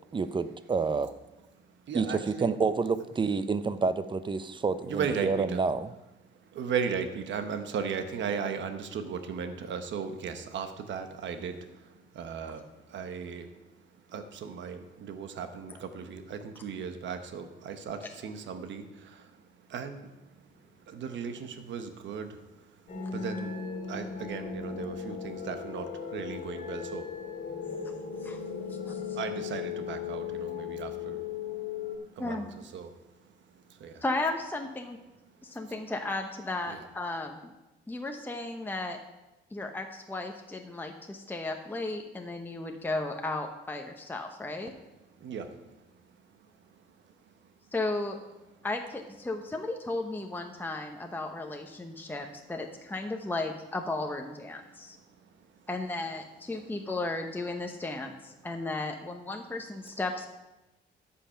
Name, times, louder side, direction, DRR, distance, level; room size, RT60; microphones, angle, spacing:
voice 1, 0.1-1.1 1.9-5.9, right 4 dB, 25° right, 13 dB, 0.6 m, -29 dB
voice 2, 1.5-2.5 4.8-5.6 6.4-27.8 28.9-31.7 31.9-33.0 33.4-34.0 35.5-35.6 36.7-36.9 45.1-46.4 46.7-47.3 52.0-52.1 54.9-55.5 56.5-56.6, right 6 dB, 70° right, 8 dB, 1.1 m, -37 dB
sound 1, 22.9-32.0, left 7 dB, 35° left, 2.5 m, -37 dB
voice 3, 28.7-29.2 32.2-32.5 34.0-35.0 35.4-37.5 37.9-39.0 39.5-44.7 47.7-48.2 48.6-55.0 55.7-60.3, left 2 dB, 10° left, 3 dB, 0.9 m, -35 dB
13.5 x 5.8 x 5.7 m, 1.0 s
cardioid pair, 90°, 20 cm